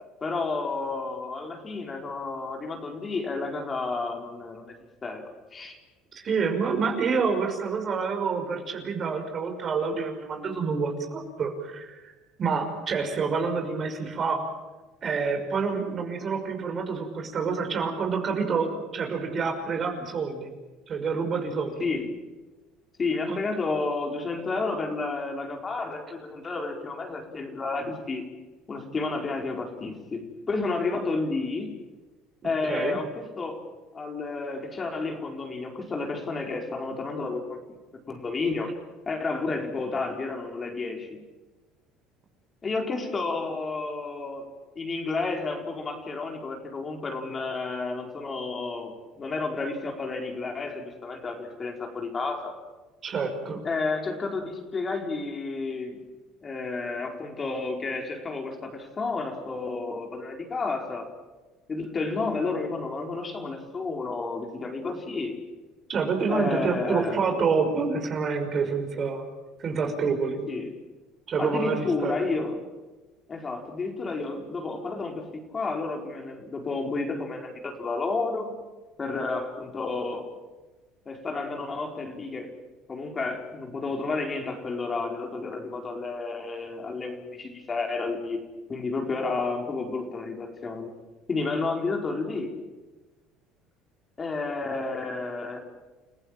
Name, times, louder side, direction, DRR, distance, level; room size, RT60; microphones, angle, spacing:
voice 1, 0.2-4.7 5.0-5.8 21.8-22.1 23.0-28.2 28.7-31.8 32.4-33.6 33.9-37.6 38.1-38.7 39.1-41.2 42.6-52.5 53.6-56.0 56.4-61.1 61.7-65.3 66.3-67.2 70.5-70.7 71.4-72.6 73.3-75.3 75.5-78.5 79.0-80.2 81.1-82.5 82.9-88.4 88.7-90.9 91.3-92.5 94.2-95.6, left 3 dB, 30° left, 3 dB, 4.6 m, -31 dB
voice 2, 6.1-12.1 12.4-14.4 15.0-20.5 20.9-21.8 23.3-23.4 32.4-33.0 53.0-53.6 65.9-69.2 69.6-70.4 71.3-72.2, right 5 dB, 40° right, 5 dB, 5.7 m, -28 dB
29.5 x 15.5 x 9.0 m, 1.2 s
supercardioid pair, 95°, 0 cm